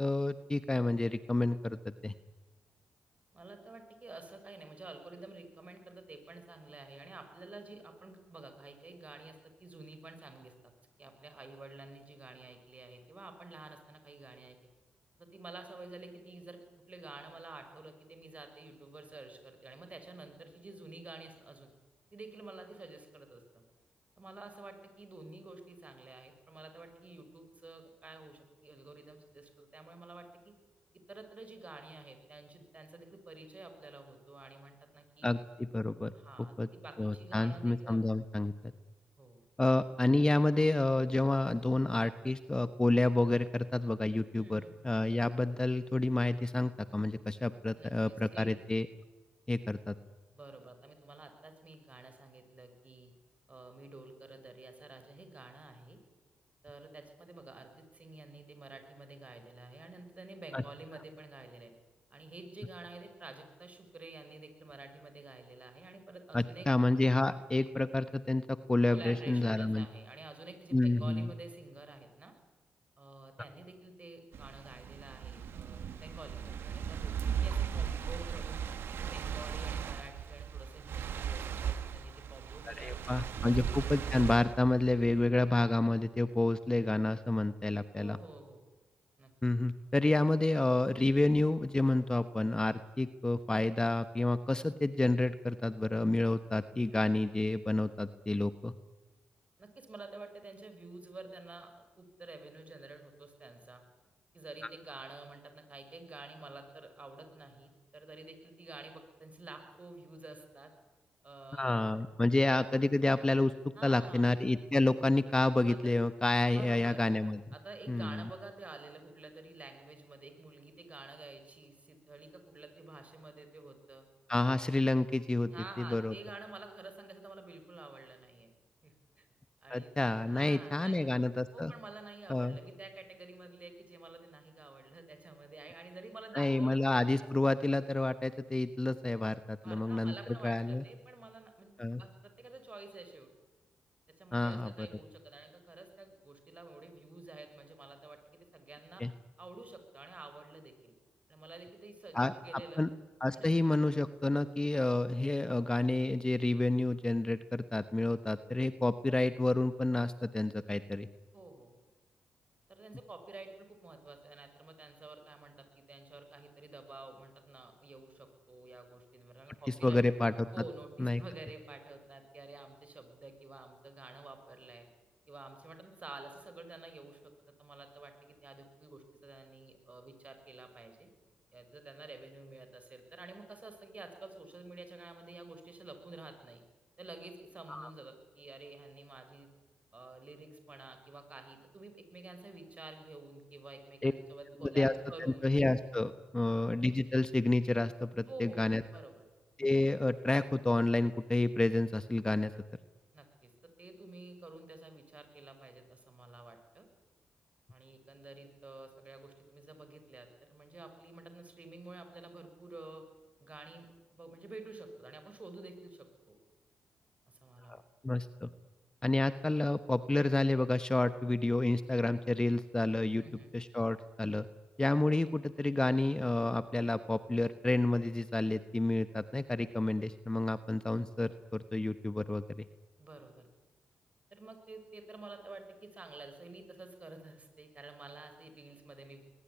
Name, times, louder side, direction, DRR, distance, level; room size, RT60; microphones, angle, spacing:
voice 1, 0.0-2.1 35.2-36.1 36.4-36.7 37.0-38.7 39.6-48.9 49.5-50.0 60.5-60.6 66.3-69.9 70.7-71.3 82.7-88.2 89.4-98.7 111.5-113.5 113.8-117.4 117.9-118.2 124.3-125.5 125.8-126.1 129.7-131.7 132.3-132.6 136.3-140.1 140.4-140.8 141.8-142.0 144.3-144.9 149.0-149.1 152.1-152.3 152.8-152.9 153.2-161.1 169.7-170.5 171.0-171.2 187.7-187.9 194.0-194.1 194.6-194.9 195.2-198.8 199.6-202.5 218.0-218.5 219.0-223.2 223.5-224.5 224.8-232.4, left 2 dB, 20° left, 12 dB, 1.2 m, -30 dB
voice 2, 3.3-10.7 11.0-14.6 15.2-21.7 22.1-23.6 24.2-30.6 31.1-35.3 36.1-38.0 39.2-39.4 44.4-44.9 47.8-48.5 50.3-53.1 53.5-56.0 56.6-61.7 62.1-66.7 68.9-72.3 73.0-78.6 79.0-83.9 87.9-88.6 89.2-89.5 99.6-103.8 104.3-110.7 111.2-111.8 113.8-114.3 115.7-115.9 116.5-117.0 117.5-124.1 125.5-128.5 128.8-129.3 129.6-130.0 130.3-131.1 131.5-136.8 139.6-143.3 144.1-149.1 149.4-150.9 151.3-152.9 153.3-153.5 161.3-161.7 162.7-170.0 170.5-174.9 175.3-177.2 177.6-181.1 181.5-186.6 187.0-189.5 189.9-195.4 196.3-196.7 198.2-199.3 203.1-206.9 207.7-213.0 213.4-216.4 217.3-217.8 223.2-223.5 233.0-233.5 234.3-239.2, right 2 dB, 35° right, 7 dB, 6.4 m, -50 dB
sound 1, 74.3-85.2, right 8 dB, 75° right, 1.6 m, -37 dB
21.5 x 21.0 x 9.9 m, 1.1 s
cardioid pair, 60°, 4 cm